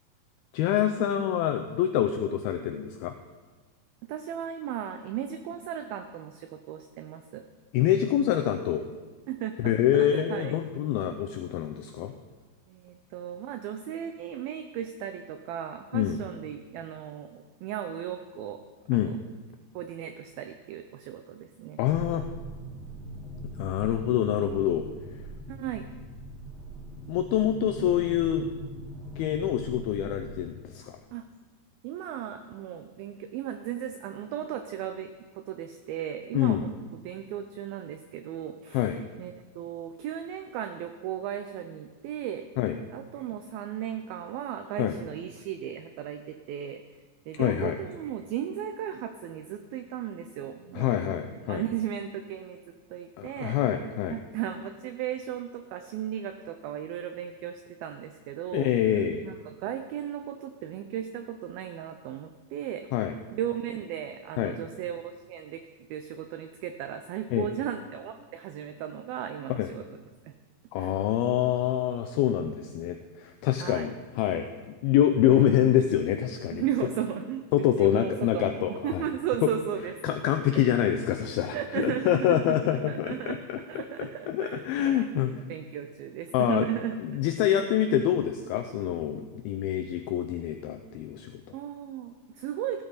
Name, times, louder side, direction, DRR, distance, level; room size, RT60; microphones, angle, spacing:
voice 1, 0.5-3.1 7.7-8.8 9.6-12.1 15.9-16.2 18.9-19.2 21.8-22.3 23.6-24.9 27.1-28.5 29.2-31.0 36.3-36.7 38.7-39.0 42.6-42.8 44.8-45.0 47.3-47.8 50.8-51.7 53.2-54.2 58.5-59.3 62.9-63.1 64.4-64.6 67.3-67.5 69.6-69.7 70.7-74.5 74.8-76.6 77.5-79.1 79.4-79.5 80.0-85.3 86.3-86.7 87.0-91.4, left 10 dB, 85° left, 6 dB, 2.1 m, -26 dB
voice 2, 4.1-7.4 9.3-10.6 12.7-18.6 18.9-19.2 19.8-21.8 25.5-25.9 31.1-31.2 31.8-36.7 37.0-38.9 39.2-42.5 42.9-46.8 47.3-51.0 51.5-52.6 52.9-53.6 54.1-58.7 59.2-62.9 63.3-65.6 65.9-69.8 70.2-70.3 70.8-70.9 73.6-73.9 75.3-75.5 76.5-80.2 80.5-80.7 81.5-82.6 82.9-87.0 91.5-92.8, right 10 dB, 85° right, 8 dB, 2.1 m, -36 dB
sound 1, 21.8-30.4, right 1 dB, 5° left, 0.7 m, -41 dB
15.0 x 12.5 x 4.0 m, 1.3 s
omnidirectional pair, 5.0 m